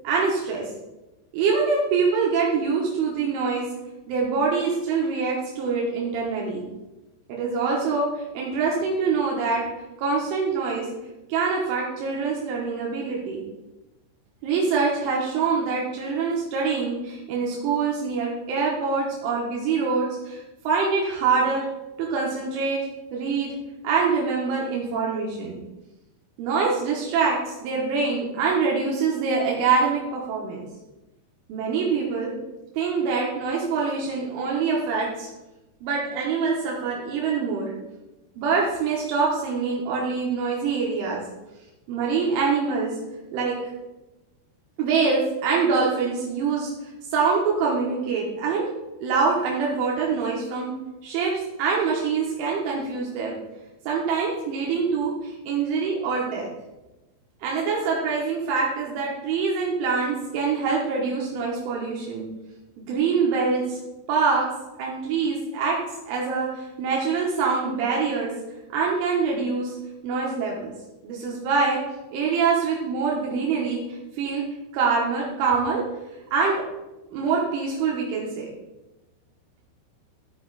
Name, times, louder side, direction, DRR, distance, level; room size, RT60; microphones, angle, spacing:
voice 1, 0.1-0.7 1.3-3.7 4.1-6.7 7.3-9.7 10.0-10.9 11.3-13.4 14.4-21.6 22.0-23.5 23.8-25.6 26.4-30.7 31.5-32.3 32.8-35.3 35.8-37.7 38.4-41.2 41.9-43.0 43.3-43.6 44.8-46.7 47.1-48.7 49.0-50.7 51.0-53.4 53.9-56.5 57.4-62.3 62.8-63.8 64.1-64.5 64.8-65.8 66.1-68.3 68.7-69.8 70.0-70.7 71.0-71.8 72.1-74.5 74.7-75.8 76.3-76.6 77.1-78.5, right 5 dB, 80° right, -3 dB, 3.6 m, -25 dB
13.0 x 5.2 x 4.0 m, 1.0 s
omnidirectional pair, 5.5 m